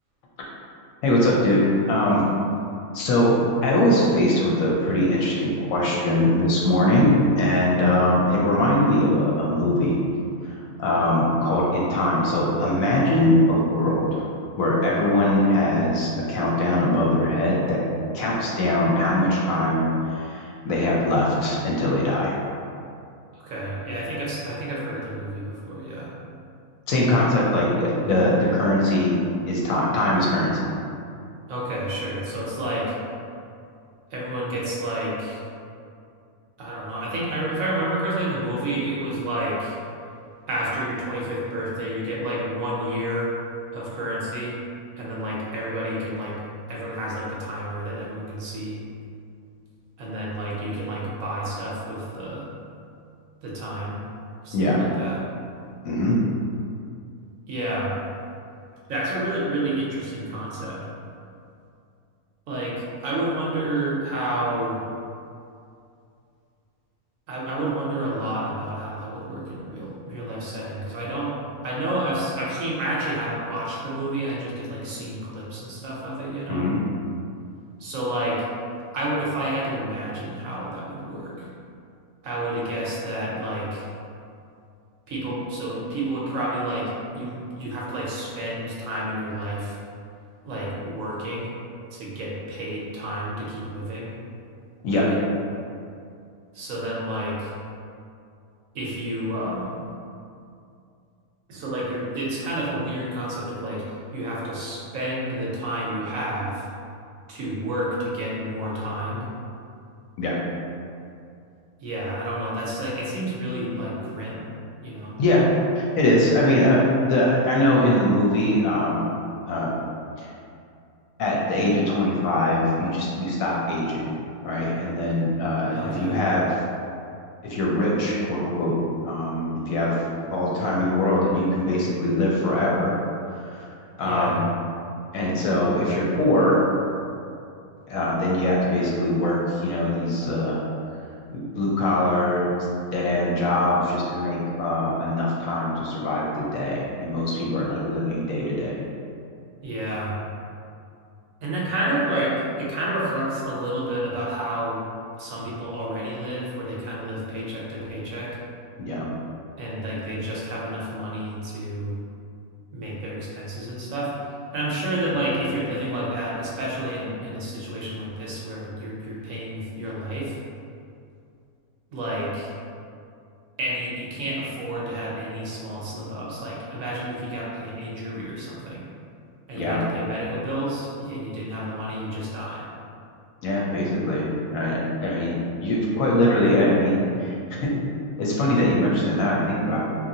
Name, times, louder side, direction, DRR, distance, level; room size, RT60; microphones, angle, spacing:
voice 1, 1.0-1.6 1.9-2.3 2.9-3.3 3.6-10.0 10.4-14.3 14.6-17.8 18.1-22.4 26.9-29.2 29.5-30.6 54.5-54.8 55.8-56.2 76.5-76.8 94.8-95.0 110.2-110.4 115.2-115.4 115.7-119.1 119.5-119.7 120.2-120.3 121.2-124.1 124.4-126.6 127.4-128.8 129.0-130.0 130.3-132.9 133.3-133.7 134.0-134.4 135.1-136.6 137.9-140.6 141.3-142.5 142.9-148.8 158.8-159.1 179.5-179.8 183.4-187.7 188.2-189.8, left 1 dB, 70° left, -4 dB, 0.9 m, -22 dB
voice 2, 23.3-26.1 31.5-32.9 34.1-35.4 36.6-39.8 40.5-43.3 43.7-44.6 45.0-46.4 46.7-48.8 50.0-52.5 53.4-54.0 54.4-55.2 57.5-57.9 58.9-60.8 62.5-64.8 67.3-71.4 71.6-76.7 77.8-78.4 78.9-81.5 82.2-83.9 85.1-89.8 90.4-91.6 91.9-94.1 94.9-95.2 96.5-97.5 98.7-99.8 101.5-106.7 107.3-109.3 111.8-114.5 114.8-115.2 125.7-126.2 134.0-134.4 149.6-150.1 151.4-154.8 155.2-158.3 159.6-161.9 162.7-164.1 164.5-170.4 171.9-172.5 173.6-178.8 179.5-182.7, right 1 dB, 70° right, -5 dB, 0.9 m, -30 dB
3.0 x 2.3 x 2.6 m, 2.5 s
omnidirectional pair, 1.6 m